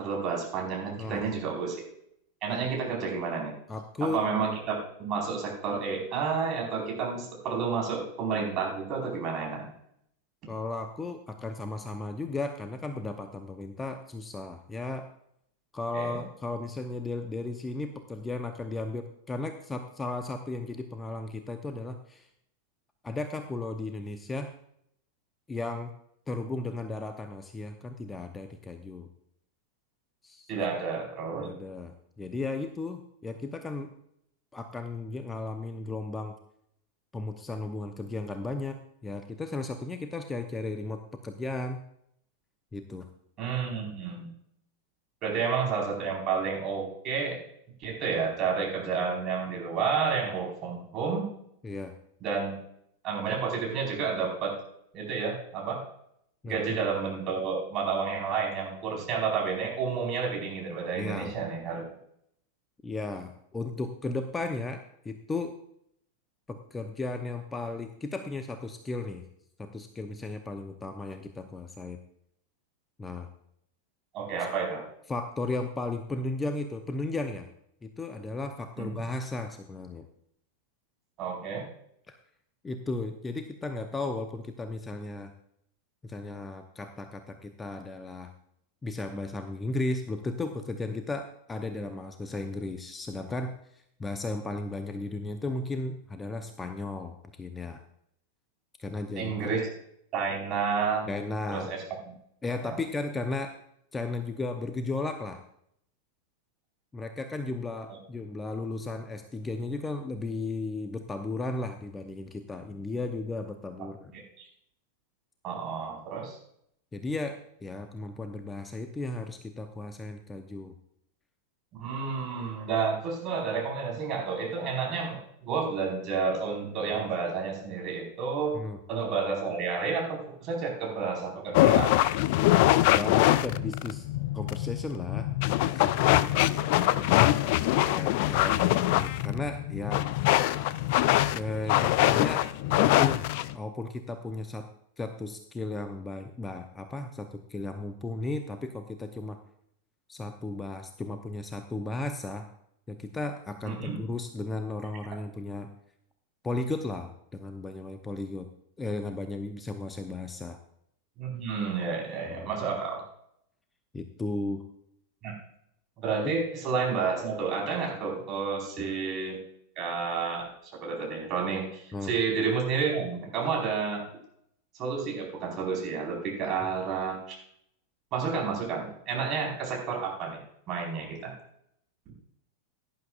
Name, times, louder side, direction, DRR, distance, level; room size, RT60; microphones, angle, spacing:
voice 1, 0.0-1.8 2.4-3.5 4.0-9.7 15.9-16.2 30.5-31.5 43.4-44.3 45.2-47.4 47.8-51.3 52.2-52.6 53.0-54.5 54.9-55.8 56.4-61.8 74.1-74.8 78.8-79.0 81.2-81.6 99.1-99.7 100.1-101.1 101.5-101.8 102.6-102.8 114.1-114.2 115.4-116.4 121.8-128.6 128.9-132.0 136.3-137.2 138.5-138.7 153.6-154.0 161.2-163.0 165.2-165.3 166.0-169.4 169.8-170.5 170.8-174.1 174.8-177.3 178.1-180.4 180.7-181.3, right 5 dB, 35° right, -2 dB, 4.6 m, -30 dB
voice 2, 3.7-4.2 10.5-15.1 15.7-22.3 23.0-24.5 25.5-25.9 26.3-29.1 30.2-30.5 31.4-33.9 34.5-36.3 37.1-41.8 42.7-43.1 51.6-51.9 56.4-56.8 61.0-61.4 62.8-65.5 66.5-69.3 69.6-72.0 73.0-73.3 75.1-77.5 77.8-80.1 82.1-82.2 82.6-85.3 86.0-88.3 88.8-97.8 98.8-99.5 101.1-101.7 102.4-103.6 103.9-105.4 106.9-114.1 116.9-120.7 128.5-128.8 132.7-134.1 134.3-135.3 135.6-136.2 137.6-140.0 141.3-143.2 143.5-144.7 145.0-149.4 150.1-152.5 152.9-155.7 156.4-158.5 158.8-160.6 162.3-162.5 163.9-164.6 166.2-166.4 168.8-168.9 171.9-172.1, left 2 dB, 15° left, 7 dB, 0.8 m, -35 dB
sound 1, 131.5-143.5, left 15 dB, 50° left, 0.4 m, -23 dB
17.0 x 10.5 x 2.5 m, 0.72 s
figure-of-eight pair, 90°, 0 cm